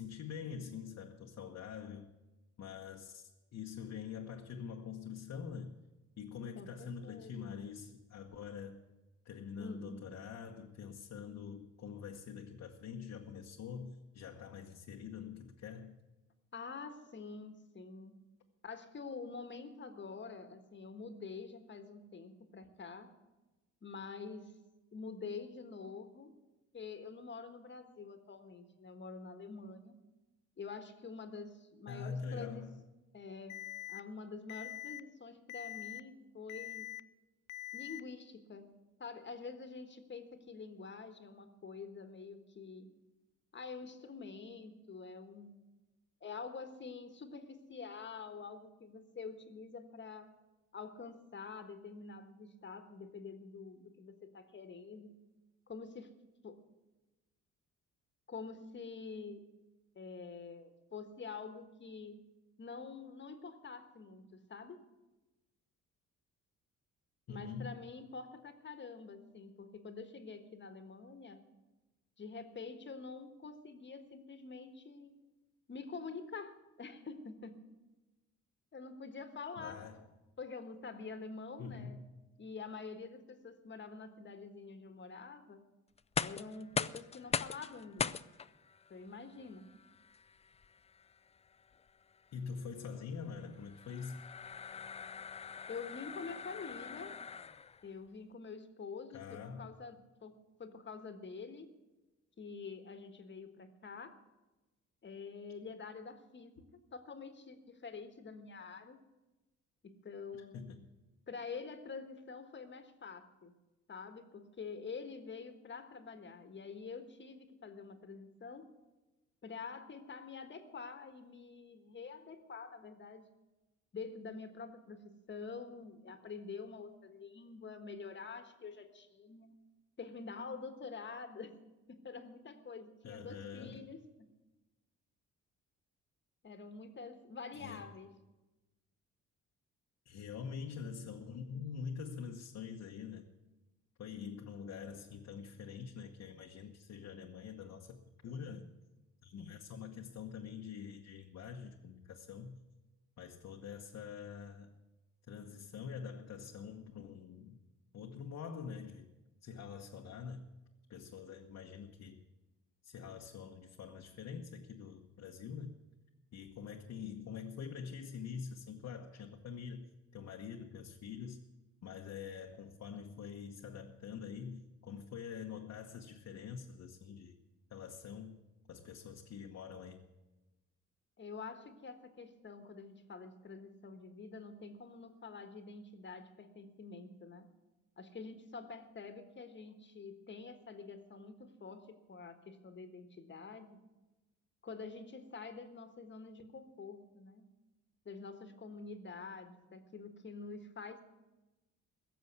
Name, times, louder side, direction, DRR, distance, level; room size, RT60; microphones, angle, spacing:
voice 1, 0.0-2.1 2.6-5.8 6.2-8.8 9.2-16.0 31.9-32.8 67.3-67.8 79.6-80.0 81.6-82.0 92.3-94.2 99.1-99.7 110.4-110.8 133.0-133.9 137.6-137.9 140.0-143.3 144.0-148.7 149.2-152.6 153.2-154.8 155.3-157.6 157.9-159.1 159.4-160.4 160.9-162.2 162.8-165.8 166.3-169.9 170.1-171.4 171.8-177.4 177.7-178.4 178.7-180.1, left 6 dB, 60° left, 1 dB, 1.1 m, -45 dB
voice 2, 6.6-7.3 9.5-10.1 16.5-18.1 18.6-23.1 23.8-24.5 24.9-26.3 26.7-30.0 30.6-32.6 33.1-33.6 33.9-36.9 37.7-38.7 39.0-42.9 43.5-45.6 46.2-50.3 50.7-55.1 55.7-56.1 56.4-56.6 58.3-59.5 59.9-62.2 62.6-64.8 67.3-71.4 72.2-75.2 75.7-77.6 78.7-79.9 80.4-82.0 82.4-85.6 86.2-88.2 88.9-89.7 95.7-97.2 97.8-101.7 102.4-104.2 105.0-109.0 109.8-110.6 111.3-113.5 113.9-118.7 119.4-123.2 123.9-129.6 130.0-131.5 131.9-134.3 136.4-138.1 181.2-187.5 188.0-193.8 194.6-197.5 198.0-201.0, left 4 dB, 40° left, 8 dB, 1.4 m, -47 dB
Alarm, 33.5-34.0 34.5-35.0 35.5-36.0 36.5-37.0 37.5-38.0, left 15 dB, 80° left, 0.5 m, -44 dB
sound 1, 86.0-97.9, left 6 dB, 20° left, 0.3 m, -42 dB
16.0 x 7.0 x 8.1 m, 1.1 s
cardioid pair, 90°, 30 cm